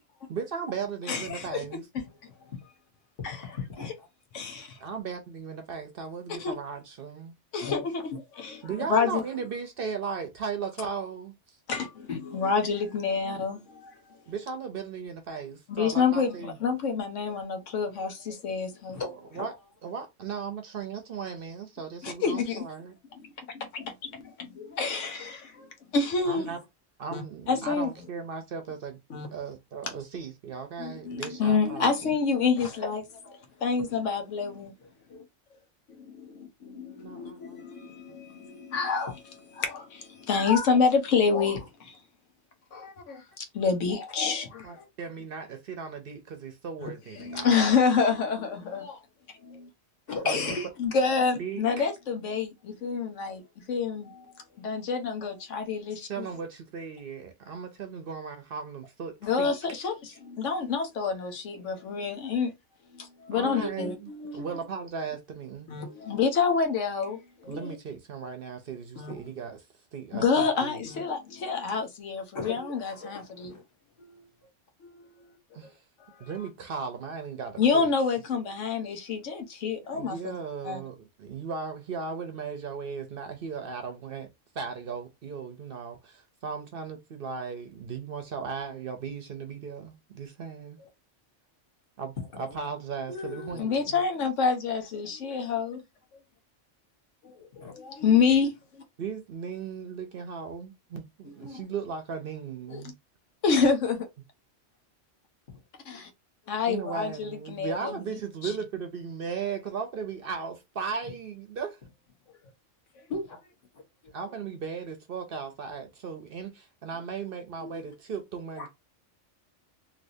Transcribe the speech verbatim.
Bitch, I'm better than you in the face. I'm better than you in the face. So what's good for Roger? Do y'all Roger. know any bitch that like Taylor clothes? Roger McNeil. Bitch, I look better than you in the face. Bitch, don't put, don't put my name on no Clubhouse. She says her. What? What? No, I'm a trans woman, so this is what I'm for. I'm not. I'm, I, I don't consider myself as a a, a, a C C, okay? This mm, I seen you in his life. Things about Black women. Find you somebody to play with. Little bitch. Tell me not to sit on a dick because it's sores in it. Good. Now that's the bait. You feel me? Like, you feel me? Don't just don't go try to listen. Tell them what you said. I'm gonna tell them go around calling them soot. Girl, so, so, don't don't start no shit, but for real, ain't. But don't do that. Well, apologize to me. Bitch, I went there. Let me text him right now and say that you said he got sick. Girl, I chill out, chill out, Sierra. For real, I don't got time for this. Let me call him. I ain't even got to. You don't know what come behind this shit. Just chill. Oh my god. You are. He already made your ass not here out of one side of your, you, you know. So I'm trying to see, like, do you want your eye, your vision to be there this time? I, I apologize to the queen. Bitch, I ain't apologize to the shit, hoe. Me. This mean looking hoe. She look like her name. I ain't watching looking at y'all bitches really finna be mad because I'm finna be outside. I'm finna be bad as fuck outside too. And and I may make my way to Tipton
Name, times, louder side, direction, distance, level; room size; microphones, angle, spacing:
voice 1, 0.3-1.8 4.8-7.3 8.6-11.6 14.3-16.6 19.3-19.5 19.8-22.9 26.3-26.6 27.0-29.0 29.3-31.9 37.0-37.6 38.1-38.2 44.6-47.5 50.2-50.6 51.4-51.8 56.1-59.5 60.1-60.2 63.3-65.7 67.4-69.7 69.9-70.8 75.5-75.7 76.2-77.9 79.9-84.3 84.5-90.8 92.0-94.0 99.0-102.9 106.7-111.8 114.1-118.7, right 6 dB, 60° right, 0.7 m, -37 dB
voice 2, 1.1-1.6 3.2-3.4 4.3-4.8 6.4-6.5 7.5-8.0 8.4-8.6 8.9-9.2 11.7-14.0 15.7-19.0 22.0-22.6 23.1-26.5 27.1-27.2 27.5-27.9 29.1-29.3 30.8-33.0 33.6-34.7 35.9-39.1 39.6-41.6 42.7-44.8 46.8-46.9 47.2-49.0 49.4-49.7 50.2-53.4 53.7-54.2 54.6-56.3 59.2-62.5 62.9-64.5 65.7-67.7 69.0-69.1 70.1-73.5 74.8-75.4 77.6-80.3 80.6-80.8 93.1-95.8 97.7-98.8 101.4-101.6 102.7-102.8 103.4-104.1 105.9-106.1 106.5-108.0 108.4-108.5 117.6-117.8 118.6-118.7, left 5 dB, 80° left, 1.2 m, -28 dB
voice 3, 3.7-4.1 7.6-7.8 12.1-12.2 18.9-19.5 32.6-34.1 34.5-35.2 50.1-50.7 72.3-73.6 74.0-74.3 90.8-90.9 92.2-92.4 97.6-97.7 105.5-105.6 113.1-113.4 114.3-114.4, left 3 dB, 50° left, 1.5 m, -38 dB
3.2 x 2.7 x 2.6 m
omnidirectional pair, 1.2 m